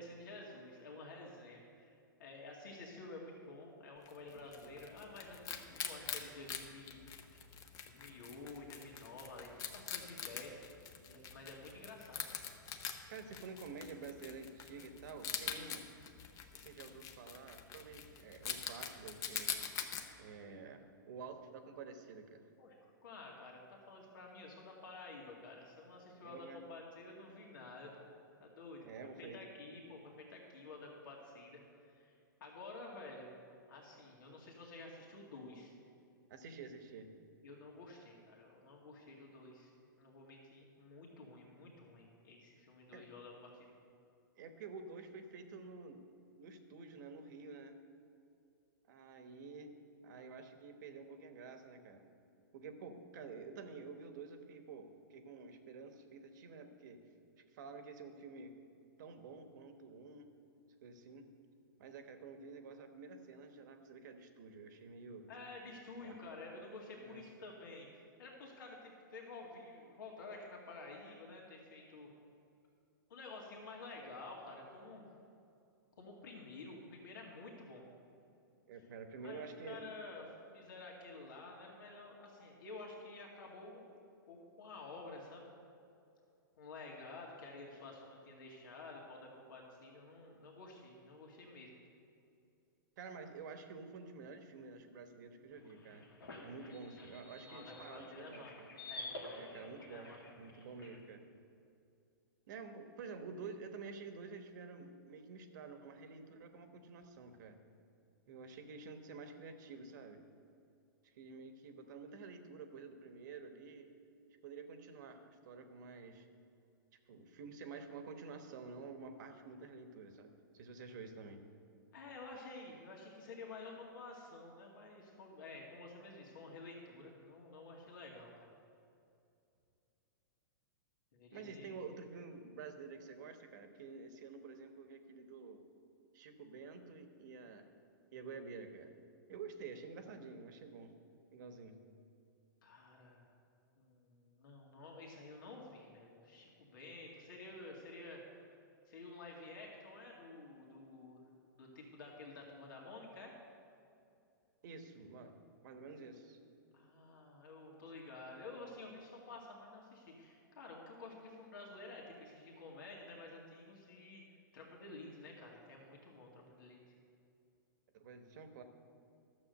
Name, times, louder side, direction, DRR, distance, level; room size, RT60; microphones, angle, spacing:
voice 1, 0.0-1.9 2.2-7.0 7.3-7.4 7.8-10.6 10.9-12.4 22.6-22.8 23.0-28.1 28.4-28.9 29.2-31.6 31.9-32.1 32.4-33.3 33.7-35.7 37.4-39.7 40.0-43.7 65.3-67.9 68.2-72.1 73.1-75.1 76.0-77.8 79.2-80.2 80.5-84.0 84.3-85.5 86.6-91.7 97.4-98.5 98.9-100.3 121.9-128.5 131.1-131.8 142.6-143.3 143.8-148.6 148.9-151.3 151.5-153.3 156.7-164.2 164.5-166.8, left 3 dB, 70° left, -1 dB, 2.2 m, -51 dB
Wild animals, 4.1-20.0, left 7 dB, 30° left, 0.9 m, -45 dB
voice 2, 13.1-15.9 16.5-19.6 20.2-22.5 26.2-26.7 28.8-29.4 36.3-37.1 42.9-43.1 44.4-46.1 46.4-47.8 48.8-49.7 50.0-52.0 52.5-57.0 57.5-58.5 59.0-60.3 60.8-61.3 61.8-65.3 66.0-66.2 67.0-67.2 78.7-79.8 89.8-89.9 93.0-96.0 96.4-98.7 99.3-100.1 100.4-101.2 102.5-107.6 108.3-110.2 111.0-113.9 114.4-116.3 117.1-121.4 131.3-135.6 136.1-137.6 138.1-138.9 139.3-140.9 141.3-141.8 154.6-156.4 167.9-168.6, right 4 dB, 60° right, 7 dB, 1.2 m, -50 dB
sound 1, 95.5-101.0, left 2 dB, 90° left, 2.1 m, -51 dB
12.0 x 7.4 x 6.6 m, 2.6 s
hypercardioid pair, 125°, 11 cm